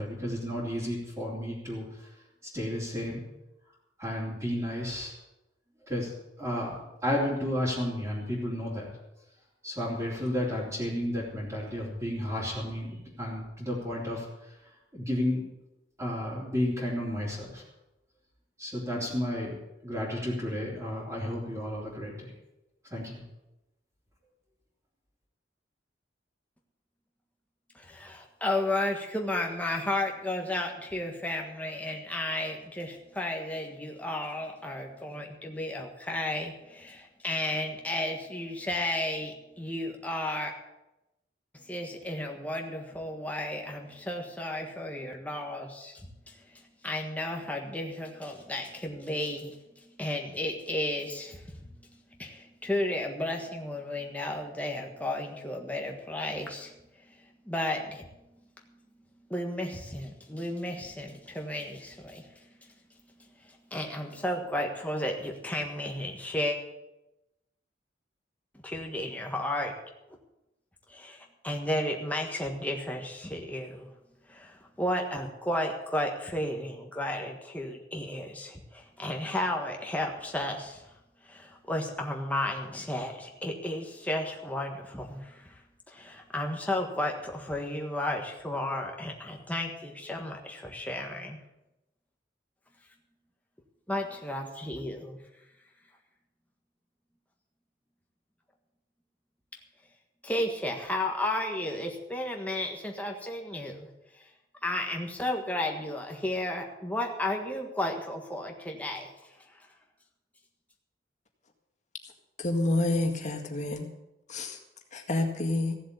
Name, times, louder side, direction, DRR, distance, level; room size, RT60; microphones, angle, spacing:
voice 1, 0.0-3.2 4.0-5.1 5.9-6.7 7.0-8.9 9.6-15.4 16.0-17.6 18.6-19.6 19.8-22.3 22.9-23.2, equal, 15° right, -8 dB, 3.5 m, -32 dB
voice 2, 27.7-40.5 41.5-51.7 52.1-56.7 57.0-57.1 57.4-58.1 58.7-58.8 59.3-62.5 63.4-66.6 68.6-69.7 70.9-73.9 74.3-80.9 81.2-85.6 85.9-91.4 93.9-95.2 100.2-103.9 104.6-109.1, left 1 dB, 10° left, 1 dB, 1.6 m, -33 dB
voice 3, 112.4-113.9 114.3-114.6 114.9-115.8, left 2 dB, 40° left, 4 dB, 1.9 m, -28 dB
15.5 x 7.5 x 8.4 m, 0.93 s
head